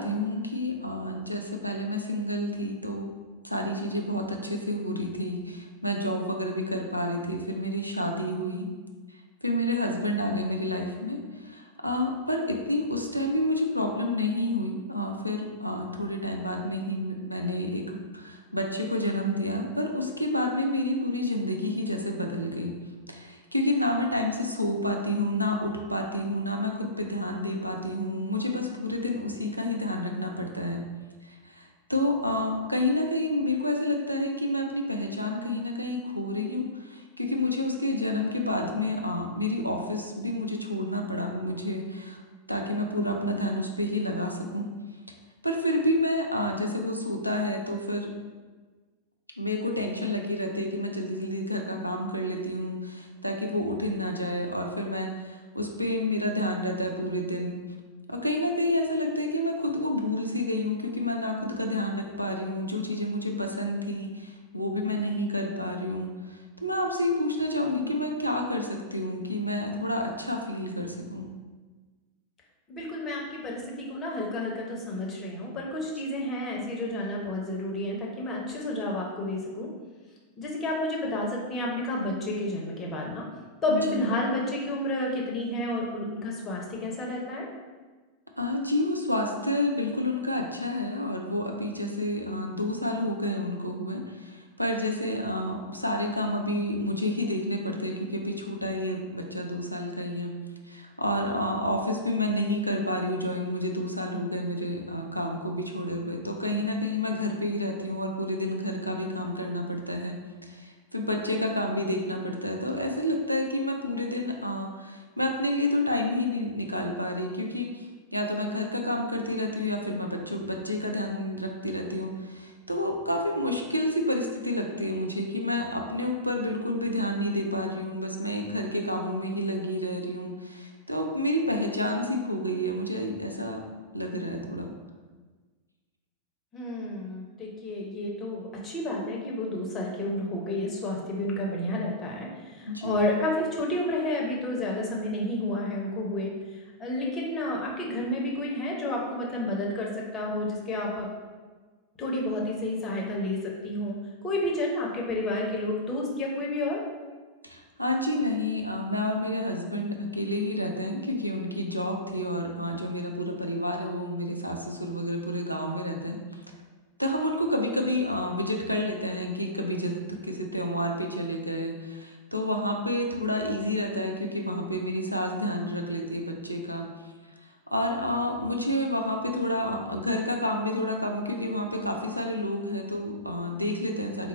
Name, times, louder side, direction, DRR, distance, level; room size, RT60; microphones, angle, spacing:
voice 1, 0.0-3.1 3.4-8.7 9.1-22.7 23.1-30.8 31.2-42.2 42.5-44.7 45.4-48.1 49.4-57.6 58.1-71.3 83.7-84.1 88.4-100.3 100.7-110.2 110.4-133.6 133.9-134.7 142.6-143.1 157.4-166.2 167.0-176.9 177.7-184.3, left 1 dB, 90° right, 2 dB, 0.4 m, -29 dB
voice 2, 67.6-67.9 72.7-79.7 80.4-83.3 83.6-87.5 136.5-146.3 146.8-151.1 152.0-154.0 154.2-156.8, left 1 dB, 25° left, -2 dB, 0.9 m, -30 dB
4.1 x 2.2 x 4.0 m, 1.4 s
figure-of-eight pair, 90°, 0 cm